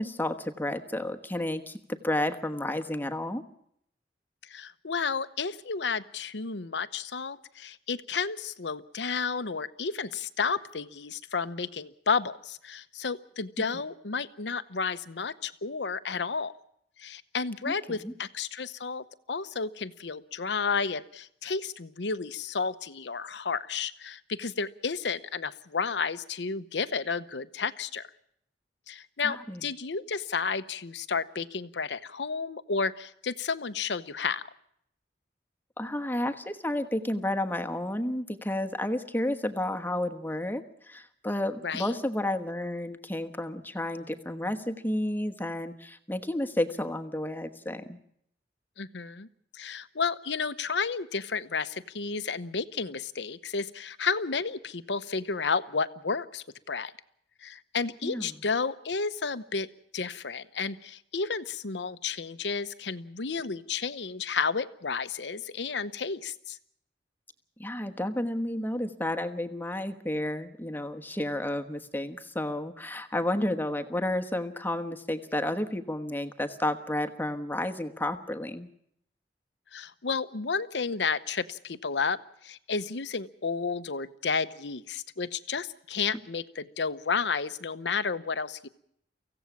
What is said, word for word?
salted bread, though, can it keep the bread from rising at all? Well, if you add too much salt, it can slow down or even stop the yeast from making bubbles. So the dough Mhm. might not rise much or at all. And bread with Okay. extra salt also can feel dry and taste really salty or harsh because there isn't enough rise to give it a good texture. Now, Got it. did you decide to start baking bread at home or did someone show you how? Well, I actually started baking bread on my own because I was curious about how it worked. But Right? most of what I learned came from trying different recipes and making mistakes along the way, I'd say. hmm Well, you know, trying different recipes and making mistakes is how many people figure out what works with bread. And Yeah. each dough is a bit different, and even small changes can really change how it rises and tastes. Yeah, I definitely noticed that. I made my fair, you know, share of mistakes. So I wonder though, like, what are some common mistakes that other people make that stop bread from rising properly? Well, one thing that trips people up is using old or dead yeast, which just can't make the dough rise no matter what else you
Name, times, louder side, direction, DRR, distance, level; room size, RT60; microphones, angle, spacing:
voice 1, 0.0-3.4 17.6-18.1 29.2-29.6 35.8-48.0 58.0-58.3 67.6-78.7, left 1 dB, 10° left, 6 dB, 1.2 m, -31 dB
voice 2, 4.4-16.5 17.0-28.1 28.9-34.4 41.6-41.9 48.8-49.3 49.5-56.9 57.4-59.7 59.9-66.6 79.7-88.7, left 5 dB, 85° left, 12 dB, 0.9 m, -32 dB
24.5 x 16.0 x 7.2 m, 0.72 s
head